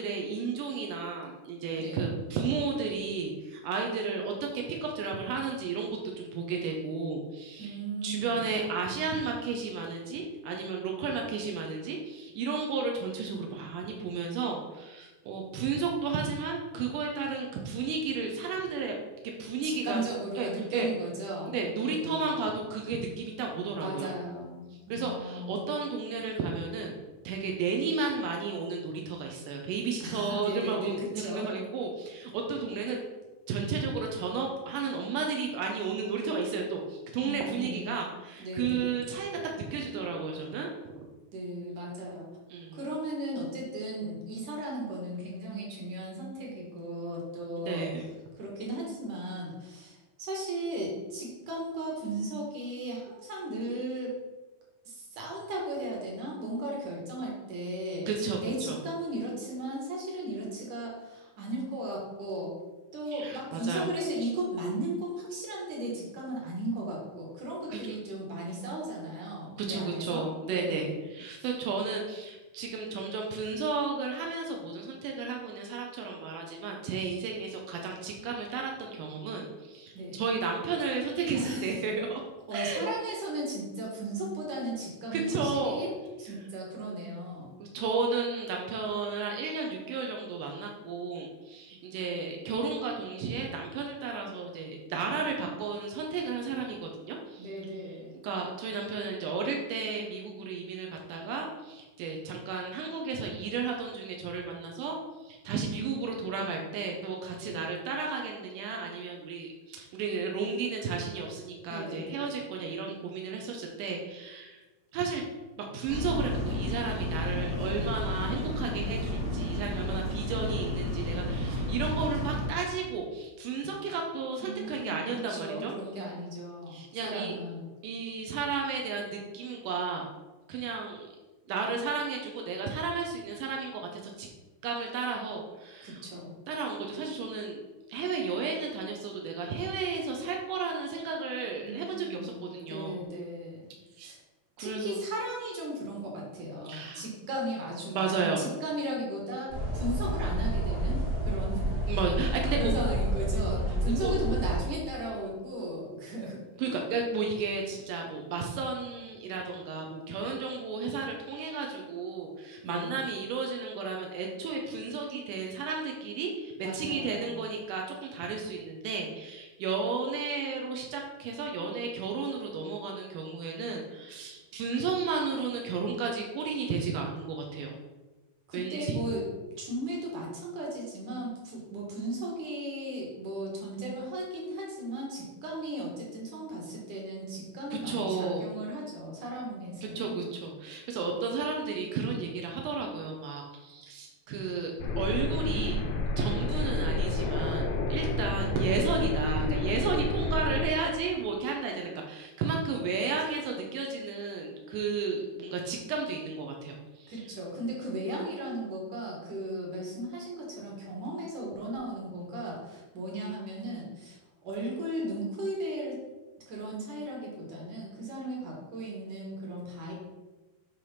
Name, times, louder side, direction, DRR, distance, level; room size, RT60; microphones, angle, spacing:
voice 1, 0.0-18.9 19.2-20.0 20.4-20.9 21.5-24.1 24.9-27.0 27.2-33.0 33.5-41.1 42.5-42.8 47.7-48.0 58.1-58.4 58.7-58.8 63.1-63.9 67.7-68.0 69.6-82.2 82.5-82.9 85.1-85.8 87.6-97.5 98.2-114.6 114.9-115.2 115.6-125.7 126.7-127.3 127.8-130.1 130.5-131.1 131.5-134.3 134.6-136.0 136.5-137.6 137.9-143.0 144.0-144.1 144.6-145.0 146.6-147.0 147.9-148.4 151.9-152.7 154.0-154.1 156.6-177.7 178.5-179.0 187.7-188.4 190.0-195.8 196.2-207.2, right 5 dB, 80° right, 1 dB, 1.9 m, -33 dB
voice 2, 7.6-8.5 19.6-21.6 21.8-22.3 23.8-25.6 30.0-31.5 37.2-38.0 38.4-38.9 41.3-42.3 42.7-47.9 48.3-54.1 54.9-62.5 62.9-71.0 71.4-71.5 79.9-80.2 81.3-81.8 82.5-87.5 97.4-98.2 105.6-106.6 107.4-107.7 111.7-112.3 124.4-127.7 135.8-136.3 141.6-142.3 142.7-143.7 144.0-144.2 144.6-151.7 152.5-156.8 162.6-163.0 166.6-167.5 178.5-179.2 179.6-190.2 196.2-196.6 198.3-199.1 207.1-214.2 214.4-216.0 216.5-219.9, right 1 dB, 60° right, -2 dB, 3.0 m, -36 dB
sound 1, 115.8-122.5, left 1 dB, 5° right, 0.5 m, -32 dB
sound 2, 149.5-154.6, right 1 dB, 30° right, 1.1 m, -29 dB
sound 3, 194.8-200.7, left 2 dB, 85° left, 1.6 m, -29 dB
8.4 x 3.4 x 5.6 m, 1.2 s
omnidirectional pair, 4.5 m